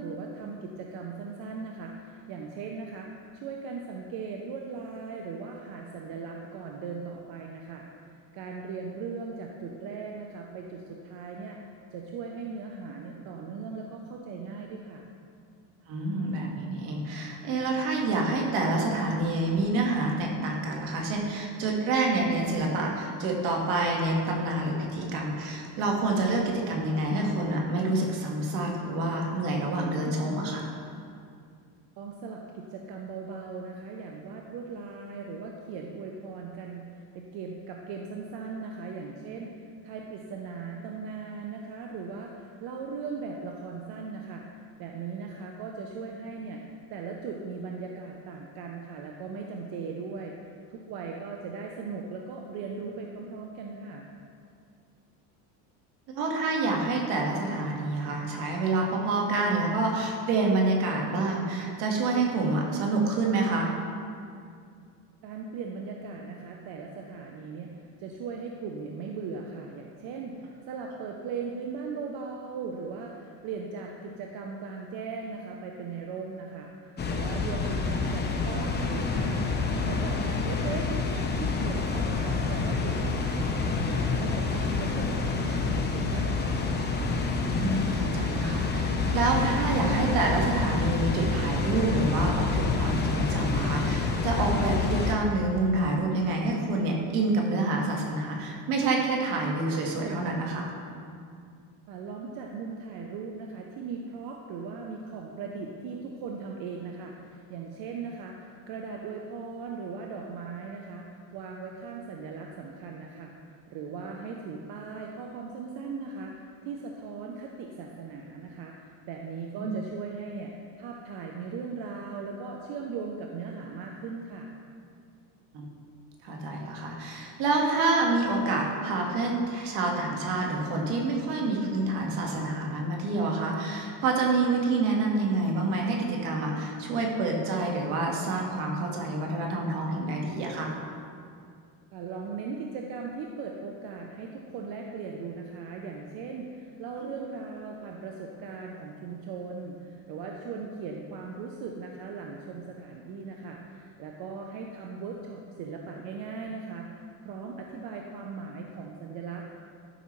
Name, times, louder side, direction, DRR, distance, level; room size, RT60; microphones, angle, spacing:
voice 1, 0.0-11.6 11.9-15.0 32.0-44.4 44.8-46.6 46.9-50.3 50.7-54.1 65.2-79.5 79.8-83.3 83.6-86.6 101.9-111.0 111.3-113.3 113.7-124.5 141.9-159.4, right 5 dB, 60° right, 1 dB, 0.8 m, -38 dB
voice 2, 15.9-30.7 56.1-63.7 87.5-100.7 119.6-119.7 125.5-125.7 126.2-140.7, right 2 dB, 75° right, 0 dB, 1.7 m, -27 dB
Water, 77.0-95.1, left 4 dB, 25° left, 0.9 m, -28 dB
12.0 x 5.6 x 3.2 m, 2.3 s
supercardioid pair, 115°, 41 cm